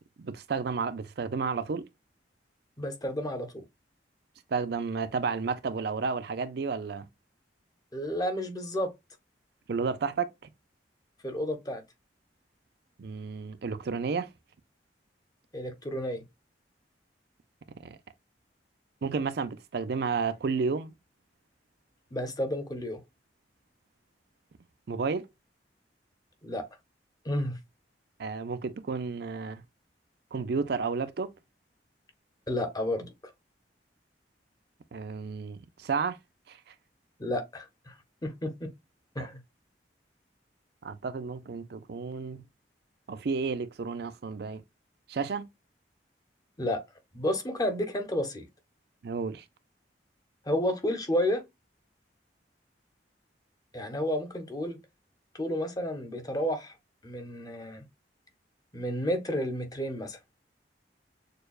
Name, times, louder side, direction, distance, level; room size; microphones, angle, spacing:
voice 1, 0.2-1.9 4.5-7.1 9.7-10.5 13.0-14.3 17.8-18.0 19.0-20.9 24.9-25.3 28.2-29.6 30.3-31.3 34.9-36.2 36.5-36.6 39.2-39.3 40.8-42.5 43.1-44.6 45.1-45.5 49.0-49.4, right 5 dB, 60° right, 0.5 m, -32 dB
voice 2, 2.8-3.6 7.9-8.9 11.2-11.8 15.5-16.2 22.1-23.0 26.4-26.7 27.2-27.6 32.5-33.1 37.2-37.9 38.2-38.7 39.1-39.4 46.6-46.8 47.1-48.5 50.5-51.4 53.7-54.8 55.3-56.7 57.0-57.9 58.7-60.2, left 1 dB, 20° left, 0.8 m, -31 dB
6.6 x 2.3 x 2.3 m
head